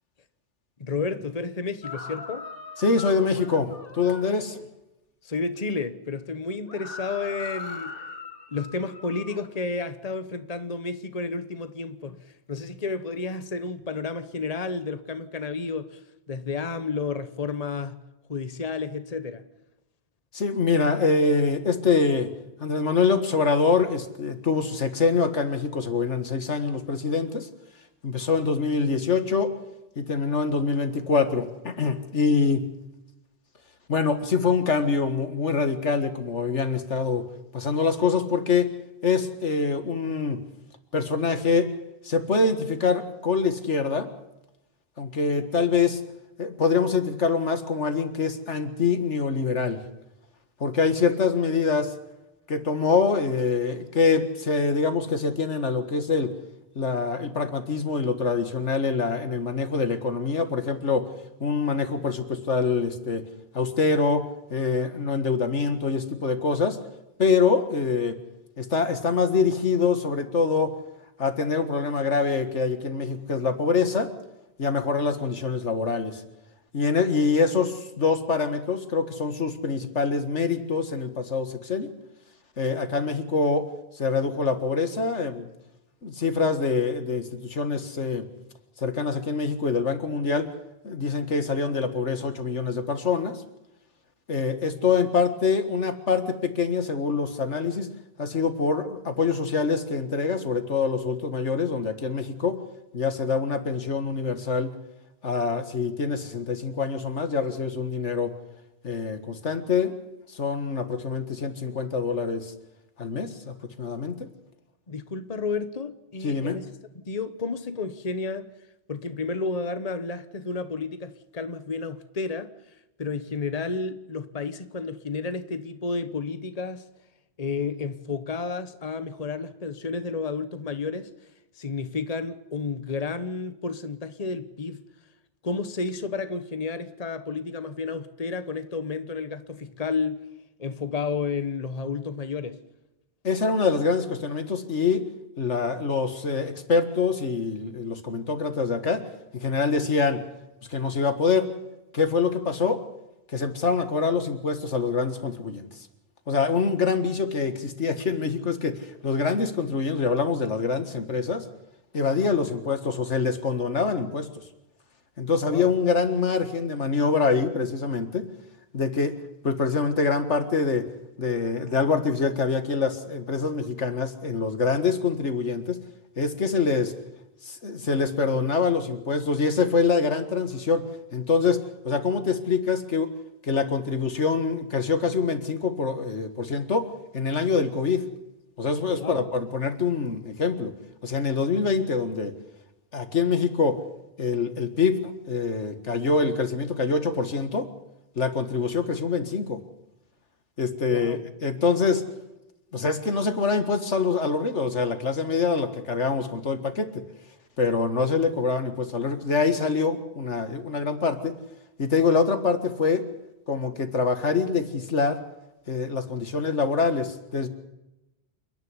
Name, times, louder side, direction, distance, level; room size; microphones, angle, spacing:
voice 1, 0.8-2.5 5.2-7.9 8.5-16.0 16.3-18.0 18.3-19.4 114.9-116.7 116.9-118.5 118.9-122.5 123.0-126.9 127.4-131.1 131.6-134.8 135.4-140.2 140.6-142.6 165.5-165.7 188.9-189.2 200.9-201.2, left 4 dB, 35° left, 1.2 m, -31 dB
sound 1, 1.8-4.3 6.7-9.5, left 4 dB, 50° left, 1.8 m, -40 dB
voice 2, 2.8-4.6 20.3-22.3 22.6-27.5 28.0-29.5 30.0-32.7 33.9-37.3 37.5-38.7 39.0-40.4 40.9-41.7 42.0-44.1 45.0-46.0 46.4-49.8 50.6-51.9 52.5-56.3 56.8-61.1 61.4-63.3 63.5-66.8 67.2-68.2 68.6-70.8 71.2-74.1 74.6-76.2 76.7-81.9 82.6-83.7 84.0-85.5 86.0-88.3 88.8-90.5 90.8-93.4 94.3-97.9 98.2-102.6 102.9-104.7 105.2-108.3 108.8-110.0 110.3-112.5 113.0-114.3 116.2-116.6 143.2-145.1 145.4-150.2 150.7-151.5 151.9-152.8 153.3-155.7 156.3-161.4 161.9-164.3 165.2-168.3 168.7-169.2 169.4-170.9 171.2-175.8 176.2-176.9 177.4-180.8 181.1-183.1 183.4-188.0 188.6-190.7 191.0-192.3 192.9-193.8 194.2-197.7 198.2-199.6 200.6-202.0 202.7-207.0 207.6-211.3 211.8-213.1 213.5-215.2 215.7-217.5, left 5 dB, 85° left, 2.1 m, -25 dB
28.5 x 11.0 x 9.7 m
omnidirectional pair, 1.2 m